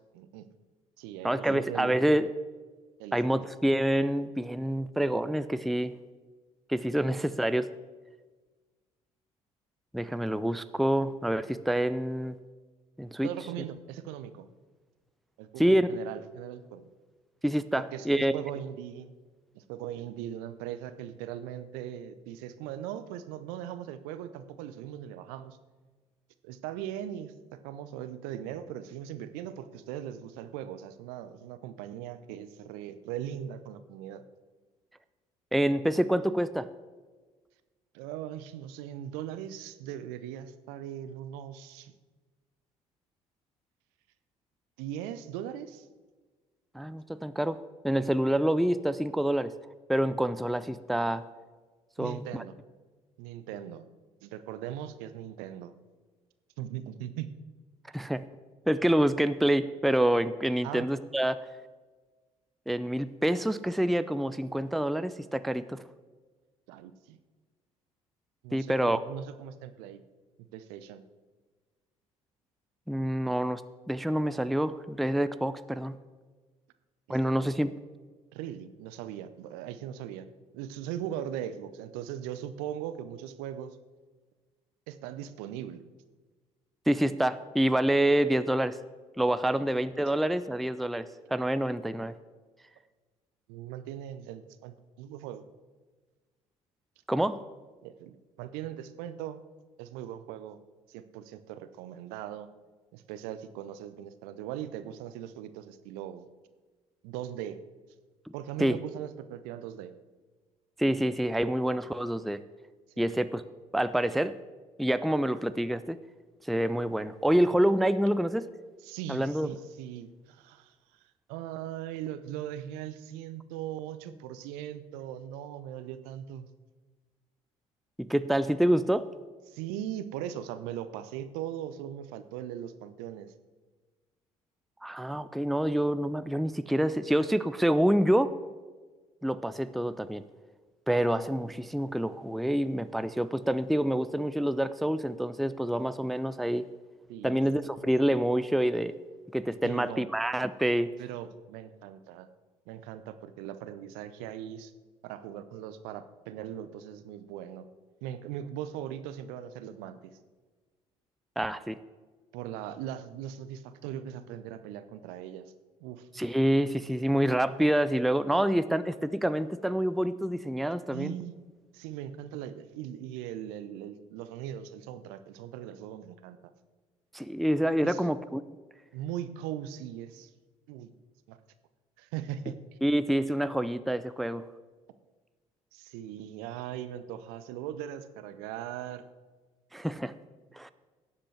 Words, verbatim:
Sí, No, hay, es que a hay veces, a modelos veces hay mods eléctricos. bien, bien fregones que sí, que sí son necesarios. Déjame lo busco, a ver si está en, en Te lo Switch. recomiendo, es económico. El Sí, juego en en- general, general el juego. sí, sí Porque está. es, es juego Eh, indie, es juego indie de una empresa que literalmente dice, es como de, no, pues no, no dejamos el juego y tampoco le subimos ni le bajamos. Está bien y sacamos ahorita dinero, pero seguimos invirtiendo porque a ustedes les gusta el juego. O sea, es una, es una compañía que es re, re linda con la comunidad. ¿En P C cuánto cuesta? Ay, no sé, en dólares debería estar en unos diez dólares. Ah, no está tan caro. En el celular lo vi, está a cinco dólares, pero en consola sí está, son, vale. Nintendo. Nintendo. Recordemos que es Nintendo. Es que lo busqué en Play, pero en, en Ah, Nintendo ok. está en mil pesos, que sería como cincuenta dólares y está carito. Ay, sí. No Sí, sé cómo, no sé pero cómo está en Play, en PlayStation. no, no, de hecho no me salió, es de Xbox, perdón. Bueno, no sé si, Really, no sabía. Ahí sí no sabía. Soy jugador de Xbox, entonces yo supongo que muchos juegos están disponibles. sí, sí está, y vale diez dólares. Lo bajaron de veinte dólares a diez dólares, a nueve noventa y nueve. Mantienen el descuento. Muy buen juego. ¿Cómo? Eh, Mantienen descuento. Es muy buen juego. cien por ciento recomendado. En especial si conoces bien Esperanto igual y te gustan así los jueguitos estilo dos D. Porque a mí me gustan las Sí, perspectivas dos D. sí, sí, sí, hay muy buenos juegos dos D. Y Sí. ese, pues, al parecer, y ya como me lo platicaste, se ve muy bueno. Oye, el Hollow Knight, ¿no lo conoces? Sí, sí, Hablando, sí. Ay, lo, lo dejé al ciento ocho por ciento. No, me dolió tanto. ¿y qué tal? ¿Sí te gustó? Sí, por eso, o sea, me lo pasé todo, solo me faltó el de los panteones. Ah, ok, no, yo no me, yo ni siquiera sé, yo sí, según yo, lo pasé todo también, pero hace muchísimo que lo jugué y me pareció, pues también te digo, me gustan mucho los Dark Souls, entonces pues va más o menos ahí, Sí, también es de sí, sí. sufrirle mucho y de que te estén Sí, mate y no, mate. pero me encanta, me encanta porque el aprendizaje ahí es para jugar con los, para pelear los bosses es muy bueno. Mi, mi boss favorito siempre van a ser los mantis, Ah, sí, por la, la- lo satisfactorio que es aprender a pelear contra ellas. Uf, sí, sí, sí, sí, muy rápidas y luego, no, y están, estéticamente están muy bonitos diseñados también. sí, sí, me encanta la, y, y el, el- el- los sonidos, el soundtrack, el soundtrack del juego me encanta. Sí, esa- era Es como que muy cozy, es, uy, es mágico. sí, sí, es una joyita ese juego. Sí, ay, me antojaste, lo voy a volver a descargar.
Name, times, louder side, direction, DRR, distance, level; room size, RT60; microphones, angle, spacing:
voice 1, 0.1-0.5 1.0-1.9 3.0-3.4 13.2-14.5 15.4-16.9 17.9-19.1 19.5-25.6 26.4-34.2 37.9-41.9 44.8-45.9 52.0-52.5 53.2-53.8 54.2-55.8 56.6-57.3 60.6-60.9 66.7-67.2 68.4-70.0 70.4-71.0 77.1-77.3 78.3-83.8 84.9-85.8 89.5-89.6 93.5-95.4 97.8-99.4 99.8-100.6 100.9-102.5 102.9-106.3 107.0-107.6 108.3-109.9 113.0-113.1 118.8-120.7 121.3-126.5 129.5-133.3 147.1-147.4 149.6-150.1 151.0-152.3 152.7-154.7 155.0-157.7 158.0-160.2 162.3-165.4 165.8-166.2 170.9-171.3 171.7-176.4 177.8-178.0 178.9-180.3 180.7-180.9 181.3-181.4 182.0-182.6 185.7-189.0, right 11 dB, 60° right, 12 dB, 0.6 m, -39 dB
voice 2, 1.2-2.3 3.1-5.9 6.7-7.7 9.9-12.3 13.0-13.3 15.6-15.9 17.4-18.3 35.5-36.7 46.7-47.6 47.8-49.5 49.9-51.2 52.0-52.2 57.9-58.2 58.7-61.4 62.7-65.8 68.5-69.0 72.9-73.6 73.9-76.0 77.1-77.7 86.9-88.8 89.2-92.1 97.1-97.4 108.6-108.8 110.8-112.4 113.0-113.4 113.7-114.4 114.8-116.0 116.5-118.5 119.1-119.5 128.1-129.1 134.8-138.3 139.2-140.2 140.9-146.7 147.2-148.9 149.3-150.9 161.4-161.8 166.2-171.1 177.1-178.4 182.8-184.4 189.7-190.1 190.6-190.7, right 1 dB, ahead, 13 dB, 0.4 m, -27 dB
17.5 x 7.6 x 3.3 m, 1.3 s
figure-of-eight pair, 50°, 17 cm